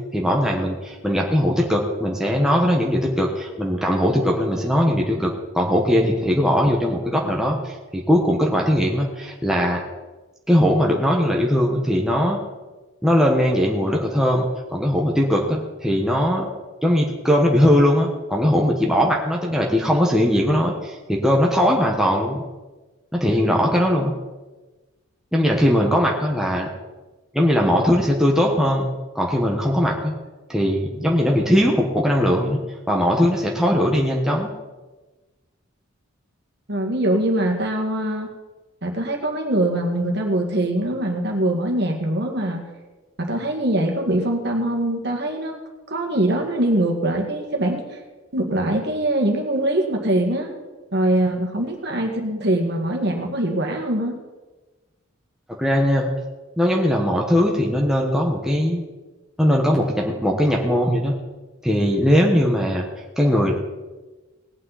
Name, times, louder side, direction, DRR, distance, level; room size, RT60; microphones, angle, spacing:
voice 1, 0.0-9.8 10.5-12.4 13.0-16.5 16.8-22.4 23.1-24.1 25.3-26.7 27.3-30.1 30.5-32.6 32.9-34.5 55.6-56.1 56.6-58.8 59.4-61.2 61.6-62.9 63.2-63.5, equal, 5° right, -2 dB, 1.2 m, -20 dB
voice 2, 36.7-38.3 38.8-42.6 43.2-45.5 45.9-48.0 48.3-50.5 50.9-54.2, right 1 dB, 55° right, 2 dB, 1.9 m, -23 dB
19.0 x 8.7 x 4.1 m, 1.2 s
head